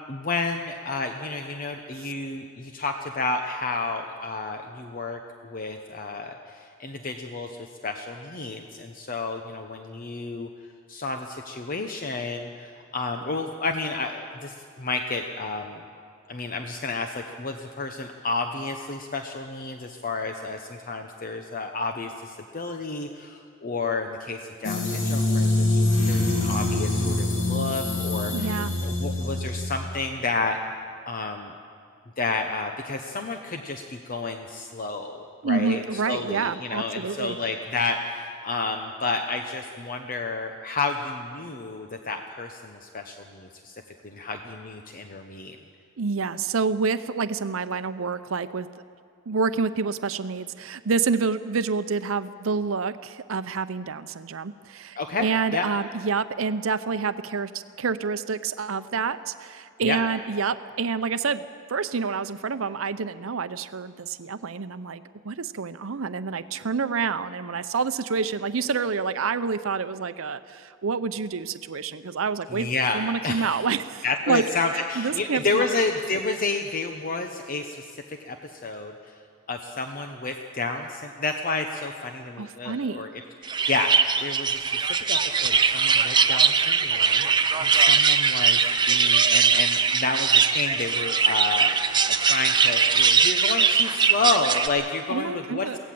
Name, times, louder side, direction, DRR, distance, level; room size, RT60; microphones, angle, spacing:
voice 1, 0.1-5.2 5.5-6.3 6.8-7.5 7.8-10.5 10.9-12.7 12.9-15.8 16.3-28.6 28.8-30.6 31.1-31.5 32.2-35.2 35.4-43.4 44.0-45.6 55.0-55.3 55.5-55.6 59.8-60.0 72.5-73.5 74.0-77.8 78.2-78.3 78.6-78.9 79.5-83.1 83.7-83.9 84.2-88.6 88.8-91.9 92.2-95.8, left 3 dB, 45° left, 5 dB, 1.0 m, -30 dB
sound 1, 24.6-29.9, left 2 dB, 65° left, 3.1 m, -25 dB
voice 2, 28.3-28.7 35.4-37.4 46.0-48.7 49.3-74.4 74.7-75.7 82.4-83.0 95.1-95.8, right 5 dB, 75° right, 12 dB, 0.6 m, -28 dB
sound 2, 83.5-94.7, right 5 dB, 20° right, 0.7 m, -21 dB
23.5 x 17.0 x 7.7 m, 2.4 s
head